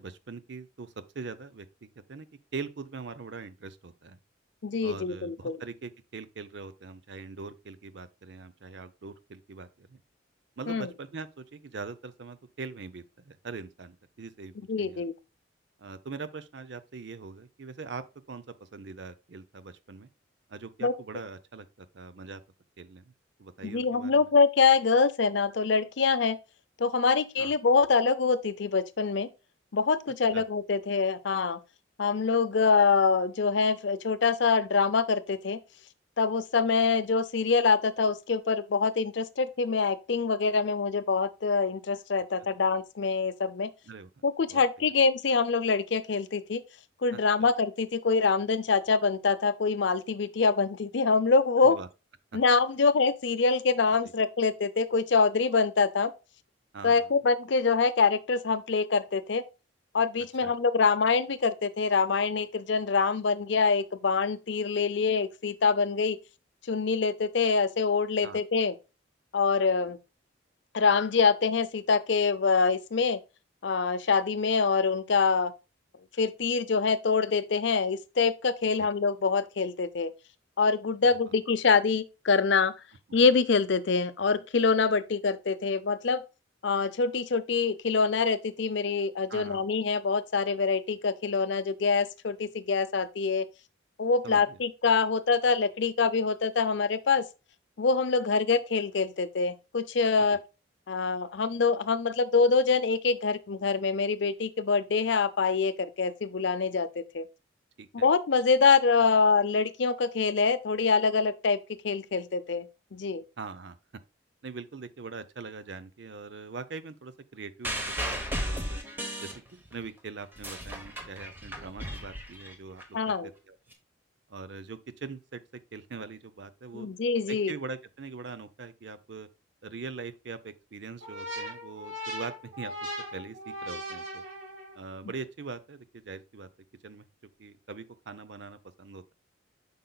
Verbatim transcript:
बचपन की तो सबसे ज़्यादा व्यक्ति कहते हैं ना कि खेल-कूद में हमारा बड़ा इंटरेस्ट होता है जी, और जी, बहुत बिल्कुल। तरीके के खेल खेल रहे होते हैं हम, चाहे इंडोर खेल की बात करें, हम चाहे आउटडोर खेल की बात करें। मतलब हुँ। बचपन में आप सोचिए कि ज़्यादातर समय तो खेल में ही बीतता है, हर इंसान का, किसी से भी जी, पूछेंगे आप। जी। अ, तो मेरा प्रश्न आज आपसे ये होगा कि वैसे आपका कौन-सा पसंदीदा खेल था बचपन में अ, जो कि आपको बड़ा बस अच्छा लगता था, मज़ा आता था खेलने में? तो बताइए जी, उसके हम बारे लोग में। में क्या है गर्ल्स है ना, तो लड़कियाँ हैं, तो हमारी हाँ, खेलें बहुत अलग होती थी बचपन में, बहुत कुछ अच्छा, अलग होते थे। हाँ, हम लोग अ, जो है फ छोटा-सा ड्रामा करते थे, तब उस समय जो सीरियल आता था उसके ऊपर बहुत इंटरेस्टेड थी मैं, एक्टिंग वगैरह में मुझे बहुत इंटरेस्ट रहता था, डांस में, ये सब में। अरे वाह! तो कुछ बहुत हटके बढ़िया। गेम्स ही हम लोग लड़कियाँ खेलती थी, कोई अच्छा, ड्रामा करती थी, कोई रामधन चाचा बनता था, कोई मालती बिटिया बनती थी, हम लोग वो अरे वाह! नाम जो है सीरियल के जी, नाम्स रख लेते थे, कोई चौधरी बनता था, तो हाँ, हाँ, ऐसे बन के जो है कैरेक्टर्स हम प्ले करते थे और बीच में अच्छा, हम लोग रामायण भी करते थे। रामायण एक जन राम बन गया, एक बाण तीर ले लिए, एक सीता बन गई, चुन्नी लेते थे, ऐसे ओढ़ हाँ, लेते थे और राम जी आते हैं सीता के व इसमें अ, शादी में और उनका फिर तीर जो है तोड़ देते हैं। इस टाइप का खेल जी, हम लोग बहुत खेलते थे। और अरे वाह! गुड्डा-गुड्डी की शादी करना, ये भी खेलते थे और खिलौना बट्टी करते थे। मतलब अ, छोटी-छोटी खिलौना रहती थी मेरी अ, जो हाँ, नानी है बहुत सारे वैरायटी का खिलौना जो गैस छोटी-सी गैस आती है, वो समझ गया। प्लास्टिक का होता था, लकड़ी का भी होता था हमारे पास। वो हम लोग घर-घर खेल खेलते थे। कुछ अ, जी, अ, हम दो हम मतलब दो दो जन एक-एक घर घर में मेरी बेटी के बर्थडे है आप आइए करके ऐसे बुलाने जाते थे। ठीक है। बहुत मज़ेदार अ, लड़कियों का खेल है, थोड़ी अलग-अलग टाइप के खेल खेलते थे। जी। हाँ, हाँ। नहीं, बिल्कुल देखिए बड़ा अच्छा लगा जान के और वाक़ई में थोड़ा-सा क्रिएटिव था बचपन और जैसे कि जितने भी खेल आपने बताए हैं, चाहे आपने ड्रामा की बात की है जो आप लोग हाँ। करते थे और जो किचन सेट से खेलने वाली जो बात है वो जी, जी। देख के भी बड़ा कहते हैं ना कि बड़ा अनोखा है कि आप रियल लाइफ़ के आप एक्सपीरियंस जो होते हैं वो शुरुआत में ही आप उससे पहले ही सीख रहे होते हैं तो अ, बड़ी अच्छी बात है देखिए ज़ाहिर-सी बात है किचन में चूँकि सभी को खाना बनाना पसंद होता है।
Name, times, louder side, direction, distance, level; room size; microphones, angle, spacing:
voice 1, 0.0-2.3 2.5-4.2 4.8-10.0 10.6-15.0 15.8-20.1 20.5-22.4 22.8-23.0 23.4-24.3 27.4-27.5 30.3-30.4 43.9-44.1 44.5-44.6 47.1-47.5 51.6-51.9 54.0-54.1 56.7-57.0 60.4-60.5 68.2-68.4 78.8-78.9 81.0-81.2 89.3-89.6 94.2-94.6 100.3-100.4 107.8-108.1 113.4-113.8 114.4-118.8 119.2-123.6 124.3-125.4 125.7-126.9 127.3-129.3 129.6-134.2 134.8-136.5 136.8-137.0 137.4-139.1, right 4 dB, 60° right, 0.6 m, -42 dB
voice 2, 4.6-5.6 10.7-10.9 14.7-15.1 20.8-20.9 23.6-26.4 26.8-29.3 29.7-31.6 32.0-35.6 36.2-43.7 44.2-46.6 47.0-51.8 52.3-56.1 56.8-59.4 59.9-66.2 66.7-68.7 69.3-70.0 70.7-73.2 73.6-75.5 76.2-80.1 80.6-82.7 83.1-86.2 86.6-93.4 94.0-97.2 97.8-100.4 100.9-107.3 107.9-111.6 111.8-112.7 112.9-113.2 122.9-123.3 126.7-127.5, left 4 dB, 65° left, 0.5 m, -25 dB
sound 1, 117.6-119.9 120.2-122.8 123.7-123.8, equal, 10° right, 0.9 m, -35 dB
Wah Wah, 131.0-134.9, equal, 90° right, 2.7 m, -39 dB
7.6 x 5.5 x 2.3 m
head